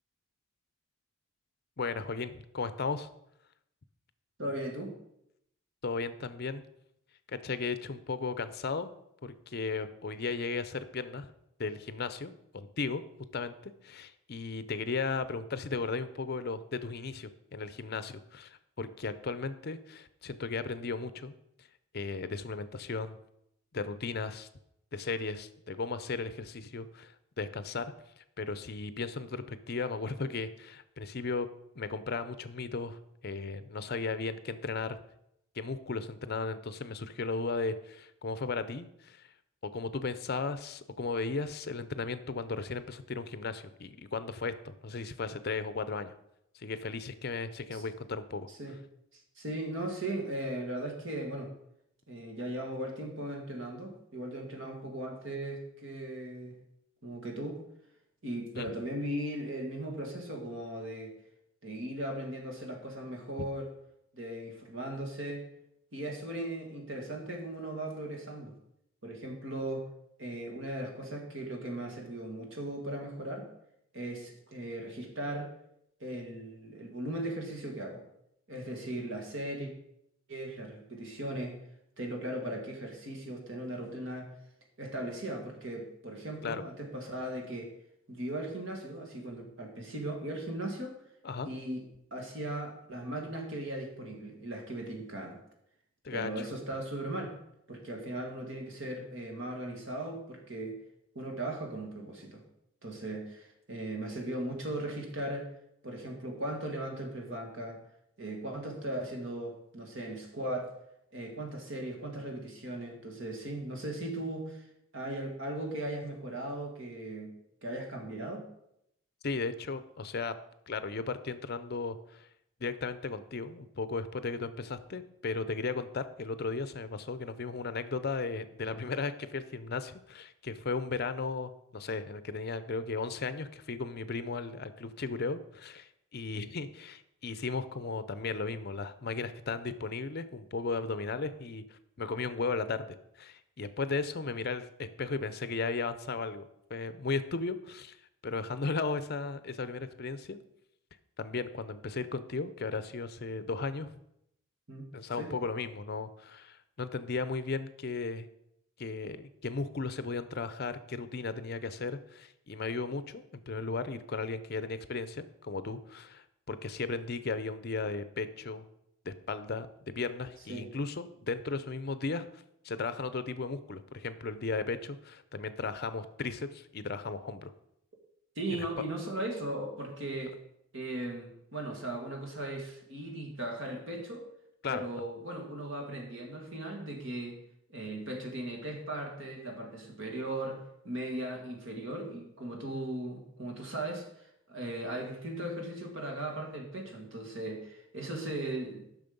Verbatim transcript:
Buenas, Joaquín, ¿cómo estamos? ¿Todo bien y tú? ¿Todo bien también? Cacha que he hecho un poco cansado porque hoy día llegué a hacer piernas del gimnasio contigo, justamente, y te quería preguntar si te acordáis un poco de, los, de tus inicios en el gimnasio, porque actualmente siento que he aprendido mucho eh, de suplementación, de rutinas, de series, de cómo hacer el ejercicio, de descansar, pero si pienso en retrospectiva, me acuerdo que al principio me compraba muchos mitos, eh, no sabía bien qué entrenar, qué músculos entrenaban, entonces me surgió la duda de cómo fue para ti, o cómo tú pensabas, o cómo veías el entrenamiento cuando recién empezaste a ir a un gimnasio, y, y cuándo fue esto, no sé si fue hace tres o cuatro años, así que feliz si es que me, si es que me podéis contar un poco. Sí, sí, no, sí, eh, la verdad es que, bueno, eh, ya llevamos igual tiempo entrenando, igual yo entrenaba un poco antes que, como que tú, y, pero Claro. también vi el mismo proceso como de, de ir aprendiendo a hacer las cosas mejor, de informándose, y es súper interesante cómo uno va progresando. Por ejemplo, eh, una de las cosas que lo que me ha servido mucho para mejorar es eh, registrar el, el volumen de ejercicio que hago. Es decir, las series, las repeticiones, tenerlo claro para qué ejercicios, tener una rutina establecida. Porque, por ejemplo, Claro. antes pasaba de que yo iba al gimnasio, así cuando al principio iba al gimnasio Ajá, y hacía las máquinas que veía disponibles y las que me tincaban. te Pero cacho. eso estaba súper mal, porque al final uno tiene que ser eh, más organizado porque uno trabaja con un propósito. Entonces, eh, me ha servido mucho registrar, por ejemplo, cuánto levanto en press banca, eh, cuánto estoy haciendo, no sé, en squat, eh, cuántas series, cuántas repeticiones. Entonces, sí, no sé si tú hay al- algo que hayas mejorado, que, que hayas cambiado. Sí, de hecho, o sea, claro, yo partí entrando directamente contigo, un poco después de que tú empezaste, pero te quería contar que el otro día se me pasó que nos vimos una anécdota de, de la primera vez que fui al gimnasio, que fue un verano, no sé, en el que tenía creo que once años, que fui con mi primo al, al Club Chicureo y hicimos como también lo mismo, las máquinas que estaban disponibles, un poco de abdominales y me comí un huevo a la tarde. Y después de eso me miré al espejo y pensé que ya había avanzado algo. Fue muy estúpido, pero dejando de lado esa, esa primera experiencia, también cuando empecé a ir contigo, que habrá sido hace dos años, ¿Mm? pensaba un poco ¿Sí? lo mismo, no, no entendía muy bien qué, qué, qué músculos se podían trabajar, qué rutina tenía que hacer, y me ayudó mucho, en primer lugar, ir con alguien que ya tenía experiencia, como tú, porque sí aprendí que había un día de pecho, de espalda, de piernas, e Sí. incluso dentro de esos mismos días se trabajan otro tipo de músculos. Por ejemplo, el día de pecho también trabajamos tríceps y trabajamos hombro. Sí, Y y en no, y no espalda. solo eso, porque, eh, bueno, o sea, una cosa es ir y trabajar el pecho, Claro, pero bueno, uno va aprendiendo al final de que eh, el pecho tiene tres partes, la parte superior, media, inferior, y como tú, como tú sabes, eh, hay distintos ejercicios para cada parte del pecho, entonces eso se,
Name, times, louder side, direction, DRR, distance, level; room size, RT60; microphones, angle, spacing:
voice 1, 1.8-3.1 5.8-6.6 7.3-8.9 9.2-11.3 11.6-13.0 13.3-21.3 21.9-23.2 23.7-24.5 24.9-31.5 31.8-35.0 35.5-39.3 39.6-46.1 46.5-48.5 58.6-58.7 86.4-86.6 91.2-91.5 96.0-96.5 119.2-120.3 120.7-122.3 122.6-148.0 148.2-150.4 151.2-153.9 154.9-158.3 158.8-168.7 169.1-177.5 178.5-178.6 184.6-184.8, left 4 dB, 50° left, 13 dB, 0.5 m, -36 dB
voice 2, 4.4-5.0 47.7-47.8 48.5-48.8 49.1-51.5 52.1-56.6 57.0-57.6 58.2-61.1 61.6-63.7 64.1-65.4 65.9-68.6 69.0-69.9 70.2-73.5 73.9-75.5 76.0-78.0 78.5-79.7 80.3-81.6 82.0-84.3 84.8-87.7 88.1-91.0 91.5-95.4 96.1-97.4 97.7-100.8 101.2-102.4 102.8-105.5 105.8-107.8 108.2-110.7 111.1-114.6 114.9-118.5 154.7-154.9 155.2-155.3 170.5-170.7 178.4-180.4 180.7-184.2 184.7-187.4 187.7-198.8, right 1 dB, 65° right, 2 dB, 2.1 m, -38 dB
10.5 x 6.2 x 5.3 m, 0.77 s
head